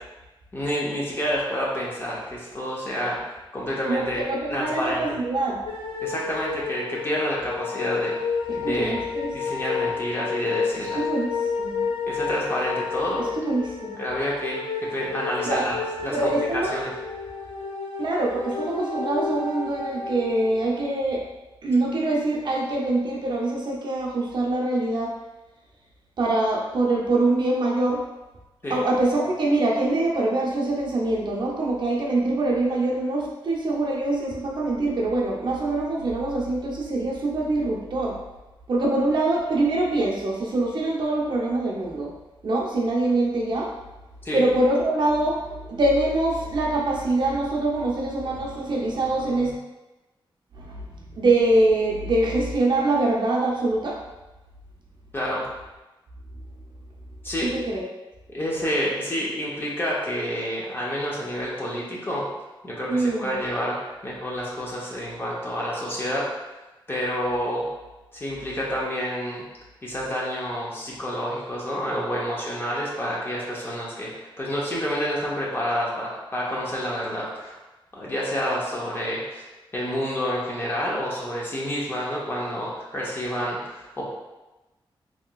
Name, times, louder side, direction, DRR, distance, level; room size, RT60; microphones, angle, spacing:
voice 1, 0.5-3.2 3.5-4.2 4.5-5.0 6.0-8.1 8.5-8.9 9.3-11.0 12.1-13.3 14.0-14.6 14.9-16.9 28.6-28.8 44.2-44.4 55.1-55.5 57.2-57.5 58.3-62.3 62.6-63.8 64.0-66.3 66.9-67.7 68.1-69.4 69.8-74.1 74.4-77.6 77.9-79.4 79.7-84.1, equal, 25° left, -5 dB, 0.6 m, -28 dB
voice 2, 3.9-5.6 8.5-9.4 10.8-11.9 13.2-14.0 15.4-15.7 16.1-16.8 18.0-21.2 21.6-25.1 26.2-28.0 28.7-38.2 38.7-42.1 42.4-43.7 44.3-49.5 50.5-54.0 57.4-57.9 62.9-63.4, right 2 dB, 60° right, -3 dB, 0.6 m, -24 dB
sound 1, 5.7-20.8, left 5 dB, 75° left, 0.4 m, -31 dB
3.1 x 2.9 x 2.2 m, 1.1 s
wide cardioid pair, 175°, 9 cm